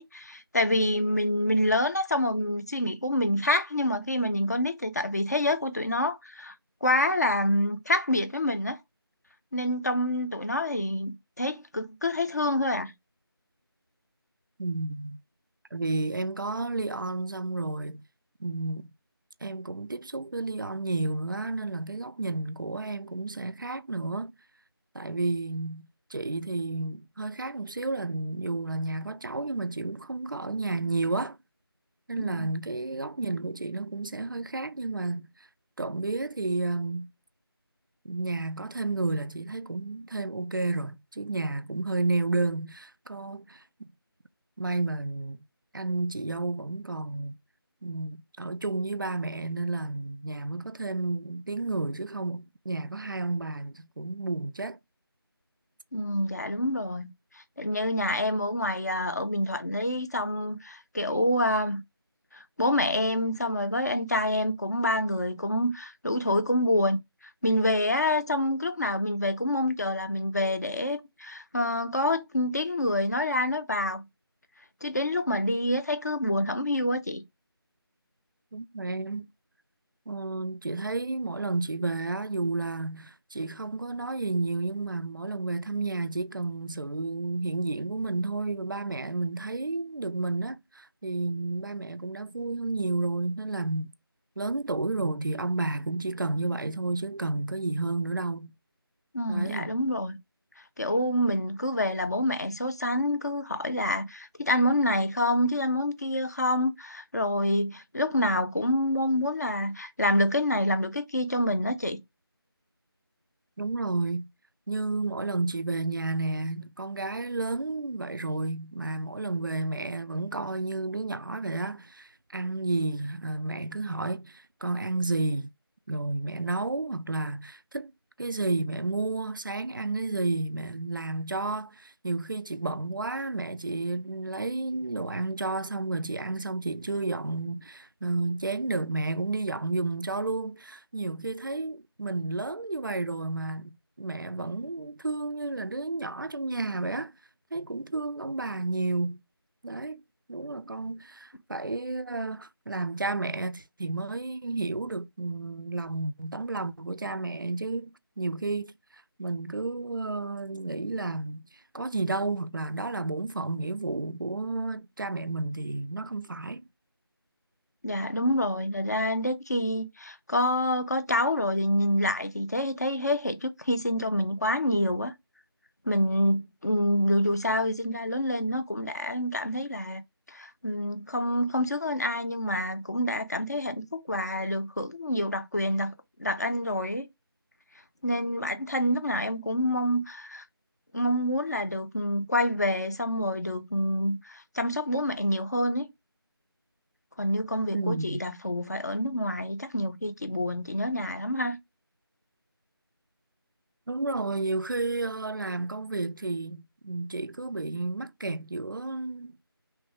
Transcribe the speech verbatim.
Tại vì mình mình lớn á, xong rồi mình suy nghĩ của mình khác, nhưng mà khi mà nhìn con nít thì tại vì thế giới của tụi nó quá là khác biệt với mình á, nên trong tụi nó thì thấy cứ cứ thấy thương thôi à. Ừm, tại vì em có Leon xong rồi, ừm, em cũng tiếp xúc với Leon nhiều nữa á, nên là cái góc nhìn của em cũng sẽ khác nữa. Tại vì chị thì hơi khác một xíu là dù là nhà có cháu nhưng mà chị cũng không có ở nhà nhiều á, nên là cái góc nhìn của chị nó cũng sẽ hơi khác. Nhưng mà trộm vía thì, ờm, nhà có thêm người là chị thấy cũng thêm ok rồi, chứ nhà cũng hơi neo đơn. Có may mà anh chị dâu vẫn còn, ừm, ở chung với ba mẹ nên là nhà mới có thêm tiếng người, chứ không nhà có hai ông bà cũng buồn chết. Ừm, dạ, đúng rồi. Tại như nhà em ở ngoài, à, ở Bình Thuận ấy, xong, kiểu, a, bố mẹ em xong rồi với anh trai em cũng ba người cũng đủ tuổi cũng buồn. Mình về á, xong lúc nào mình về cũng mong chờ là mình về để, ờ, có, tiếng người nói ra nói vào, chứ đến lúc mà đi á thấy cứ buồn hẩm hiu á chị. Đúng rồi em. Ờ, chị thấy mỗi lần chị về á, dù là chị không có nói gì nhiều nhưng mà mỗi lần về thăm nhà chỉ cần sự hiện diện của mình thôi và ba mẹ mình thấy được mình á thì ba mẹ cũng đã vui hơn nhiều rồi. Nên là lớn tuổi rồi thì ông bà cũng chỉ cần như vậy thôi chứ cần có gì hơn nữa đâu. Ừm, dạ, Đấy. đúng rồi. Kiểu, mình cứ về là bố mẹ sốt sắng, cứ hỏi là "Thích ăn món này không? Thích ăn món kia không?" Rồi lúc nào cũng mong muốn là làm được cái này, làm được cái kia cho mình á chị. Đúng rồi, như mỗi lần chị về nhà nè, con gái lớn vậy rồi mà mỗi lần về mẹ vẫn coi như đứa nhỏ vậy á. Ăn gì, à, mẹ cứ hỏi con ăn gì, rồi mẹ nấu hoặc là thích cái gì mẹ mua, sáng ăn cái gì mẹ làm cho. Nhiều khi chị bận quá, mẹ chị lấy đồ ăn cho xong rồi chị ăn xong chị chưa dọn ờ, chén được, mẹ cũng đi dọn giùm cho luôn. Nhiều khi thấy mình lớn như vậy rồi mà mẹ vẫn thương như là đứa nhỏ trong nhà vậy á, thấy cũng thương ông bà nhiều. Đấy, đúng là con phải, ơ, làm cha mẹ thì mới hiểu được, ừm, lòng tấm lòng của cha mẹ chứ. Nhiều khi mình cứ, ơ, nghĩ là có gì đâu, hoặc là đó là bổn phận, nghĩa vụ của cha mẹ mình thì nó không phải. Dạ, đúng rồi, thật ra đến khi có có cháu rồi thì nhìn lại thì thấy thấy thế hệ trước hy sinh cho mình quá nhiều á. Mình, ừm, dù dù sao thì sinh ra lớn lên nó cũng đã cảm thấy là, ừm, không không sướng hơn ai nhưng mà cũng đã cảm thấy hạnh phúc và được hưởng nhiều đặc quyền, đặc đặc ân rồi ấy. Nên bản thân lúc nào em cũng mong mong muốn là được, ừm, quay về xong rồi được, ừm, chăm sóc bố mẹ nhiều hơn ấy. Còn như công việc của chị Ừm. đặc thù phải ở nước ngoài chắc nhiều khi chị buồn, chị nhớ nhà lắm ha? Đúng rồi, nhiều khi, ơ, làm công việc thì, ừm, chị cứ bị mắc kẹt giữa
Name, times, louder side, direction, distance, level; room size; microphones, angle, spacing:
voice 1, 0.0-6.5 6.8-8.8 9.5-12.9 32.2-32.5 55.9-57.1 57.6-61.8 62.3-67.0 67.4-74.0 74.8-77.2 99.1-100.2 100.8-112.0 167.8-175.1 175.9-180.0 180.3-187.1 188.0-190.4 190.9-195.9 197.2-201.6, left 1 dB, 40° left, 0.5 m, -27 dB
voice 2, 14.6-15.2 15.7-18.0 18.4-18.9 19.4-24.3 24.9-31.4 32.1-35.3 35.8-37.1 38.0-43.9 44.6-45.4 45.7-47.3 47.8-54.8 78.5-79.3 80.1-93.9 94.4-98.5 99.3-99.8 113.6-114.3 114.7-125.5 125.9-127.9 128.2-147.1 147.5-149.2 149.6-150.0 150.3-157.9 158.2-158.7 159.2-161.5 161.7-166.7 197.7-198.2 203.9-209.4, right 3 dB, 55° right, 0.4 m, -31 dB
3.3 x 3.1 x 4.7 m
figure-of-eight pair, 170°, 13 cm